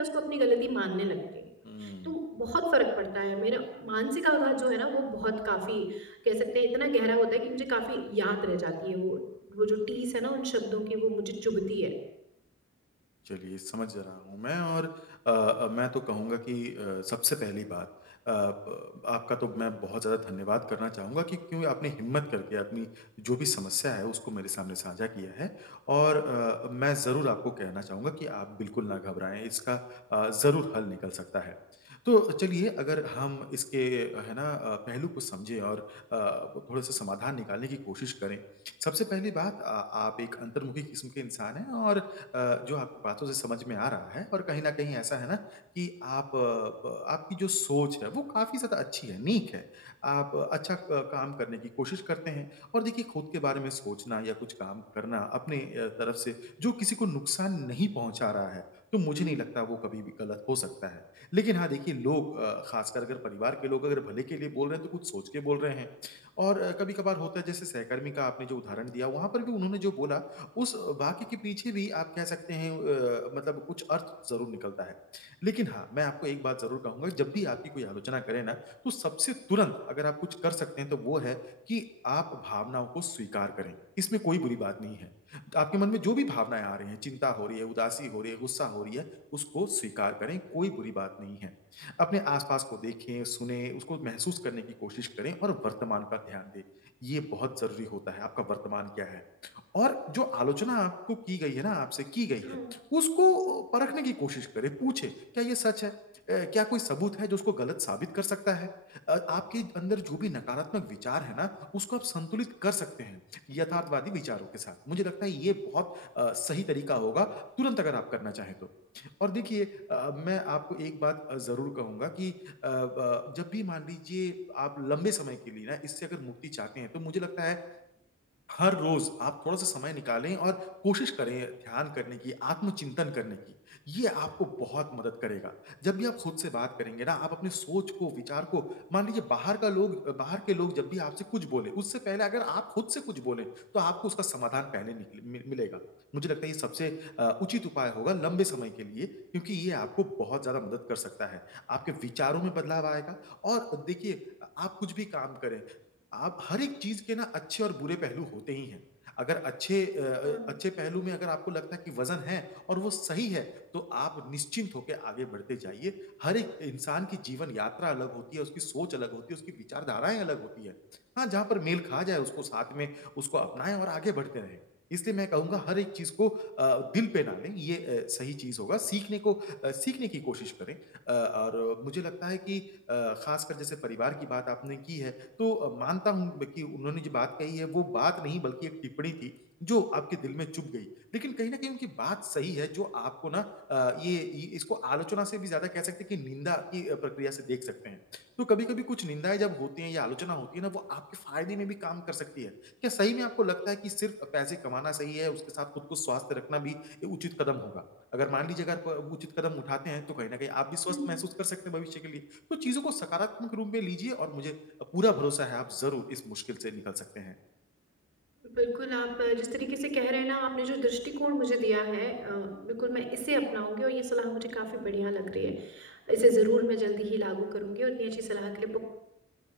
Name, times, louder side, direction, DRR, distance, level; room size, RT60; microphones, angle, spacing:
voice 1, 0.0-1.4 1.8-9.2 9.5-11.9 59.1-59.4 102.4-102.7 160.2-160.5 210.9-211.1 218.6-228.8, right 1 dB, 65° right, 7 dB, 4.7 m, -29 dB
voice 2, 1.6-2.2 13.3-31.5 31.9-38.4 38.8-52.5 52.7-58.6 58.9-73.6 73.9-78.6 78.8-80.1 80.4-81.4 81.7-89.0 89.3-96.6 97.0-99.2 99.7-105.9 106.3-113.2 113.5-118.5 118.9-127.6 128.5-133.4 133.7-138.6 138.9-143.5 143.7-145.8 146.1-149.1 149.3-154.2 154.6-155.6 156.1-158.8 159.2-162.4 162.7-163.5 163.7-165.9 166.2-169.4 169.7-170.7 171.2-174.6 174.9-180.8 181.1-182.6 182.9-185.1 185.4-188.7 189.0-189.3 189.6-190.9 191.1-202.5 202.8-207.8 208.1-212.2 212.5-214.6 214.9-217.3, left 2 dB, 50° left, 9 dB, 1.9 m, -32 dB
24.0 x 17.0 x 9.2 m, 0.76 s
head